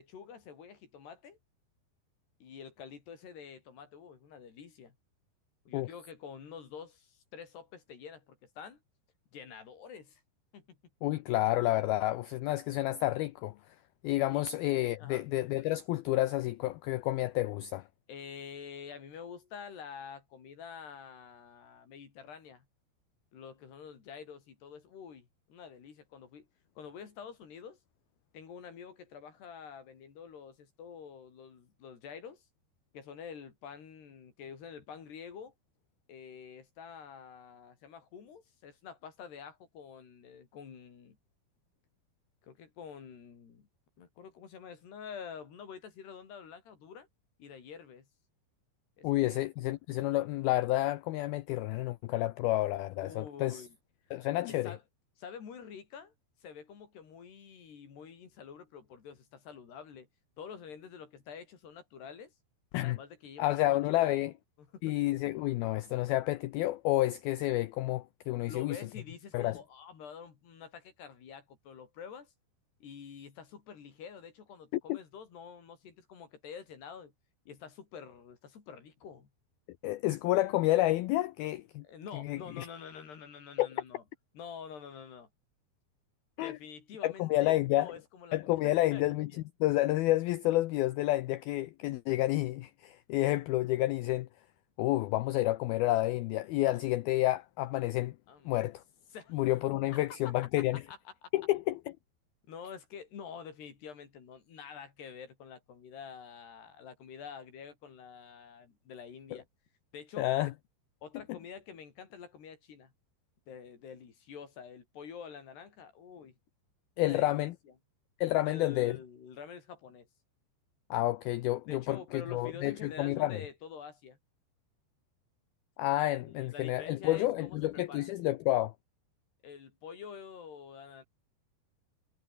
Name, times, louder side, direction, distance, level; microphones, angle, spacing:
voice 1, 0.0-1.4 2.4-5.0 5.7-8.8 9.3-10.2 10.5-10.8 14.2-15.3 18.1-22.6 23.3-26.5 26.8-27.8 28.3-32.5 32.9-35.5 36.1-41.2 42.4-43.7 44.0-47.1 47.4-48.1 49.0-49.5 53.0-53.8 54.4-54.8 55.2-56.1 56.4-60.1 60.4-62.3 62.8-64.3 64.6-64.8 68.5-72.3 72.8-77.1 77.5-79.3 81.8-84.0 84.3-85.3 86.4-89.4 98.3-98.6 99.1-99.4 100.9-101.3 102.5-109.5 109.9-110.3 111.0-112.9 113.5-116.4 117.0-117.7 118.5-120.1 121.7-124.2 126.2-128.1 129.4-131.0, left 7 dB, 65° left, 6.1 m, -48 dB
voice 2, 11.0-13.6 14.0-17.8 49.0-53.6 54.1-54.7 62.7-63.0 63.4-64.3 64.8-68.8 69.3-69.6 74.7-75.0 79.8-81.8 82.1-82.7 83.6-83.7 86.4-86.6 87.0-87.9 88.3-94.3 94.8-98.2 98.5-98.8 99.3-100.8 101.3-101.8 109.3-109.4 110.2-110.5 117.0-117.5 118.2-119.0 120.9-123.4 125.8-128.7, left 16 dB, 90° left, 2.1 m, -30 dB
omnidirectional pair, 5.3 m